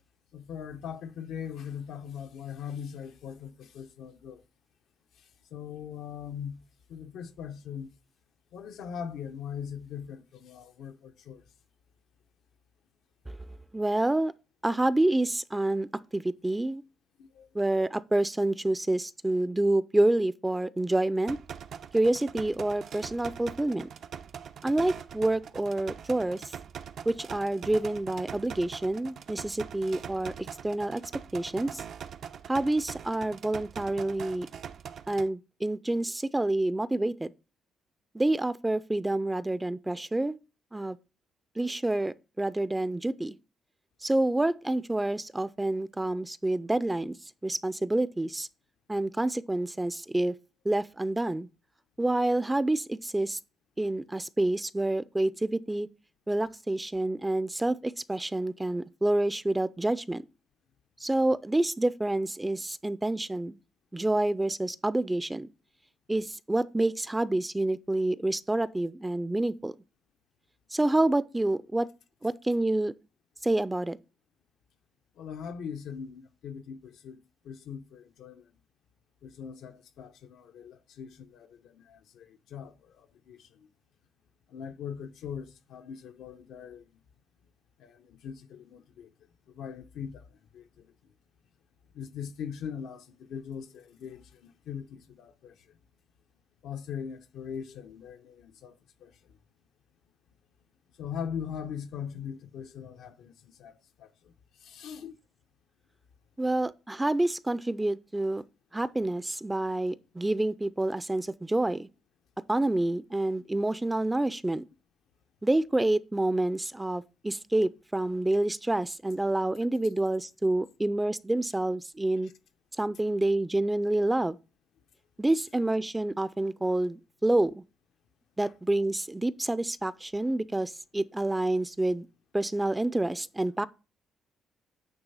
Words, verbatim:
So for our topic today, we're going to talk about why hobbies are important for personal growth. So um, for the first question, what is a hobby and why is it different from uh, work or chores? Well, a hobby is an activity where a person chooses to do purely for enjoyment, curiosity, or personal fulfillment. Unlike work or chores, which are driven by obligation, necessity, or external expectations, hobbies are voluntarily and intrinsically motivated. They offer freedom rather than pressure, uh, pleasure rather than duty. So work and chores often comes with deadlines, responsibilities, and consequences if left undone, while hobbies exist in a space where creativity, relaxation, and self-expression can flourish without judgment. So this difference is intention, joy versus obligation, is what makes hobbies uniquely restorative and meaningful. So how about you? What what can you say about it? Well, a hobby is an activity pursued, pursued for enjoyment, personal satisfaction, or relaxation rather than as a job or obligation. Unlike work or chores, hobbies are voluntary and intrinsically motivated, providing freedom and creativity. This distinction allows individuals to engage in activities without pressure, fostering exploration, learning, and self expression. So, how do hobbies contribute to personal happiness and satisfaction? Well, hobbies contribute to happiness by giving people a sense of joy, autonomy, and emotional nourishment. They create moments of escape from daily stress and allow individuals to immerse themselves in something they genuinely love. This immersion, often called flow, that brings deep satisfaction because it aligns with personal interest and pa-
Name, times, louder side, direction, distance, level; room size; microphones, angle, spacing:
voice 1, 0.3-4.4 5.5-6.6 6.9-7.9 8.5-11.4 17.2-17.5 75.2-77.2 77.4-78.4 79.2-83.7 84.5-86.9 87.8-89.1 89.5-90.2 90.5-90.9 91.9-95.5 96.6-98.7 99.0-99.1 101.0-104.1 104.6-105.2, left 7 dB, 80° left, 0.7 m, -40 dB
voice 2, 13.7-14.3 14.6-16.8 17.5-21.4 21.9-23.9 24.6-26.4 27.1-30.3 30.6-31.0 31.3-31.8 32.5-34.5 35.1-37.3 38.1-40.4 40.7-41.0 41.6-43.3 44.0-47.1 47.4-48.5 48.9-50.3 50.6-51.5 52.0-53.4 53.8-55.9 56.3-60.2 61.0-63.6 63.9-65.5 66.1-69.7 70.7-71.9 72.2-72.9 73.4-74.0 106.4-108.4 108.7-111.9 112.5-114.6 115.4-122.3 122.8-124.4 125.2-127.6 128.4-132.1 132.3-133.7, right 2 dB, 15° right, 0.4 m, -28 dB
sound 1, 21.3-35.3, right 8 dB, 65° right, 0.5 m, -42 dB
8.9 x 3.3 x 5.5 m
cardioid pair, 90°, 0 cm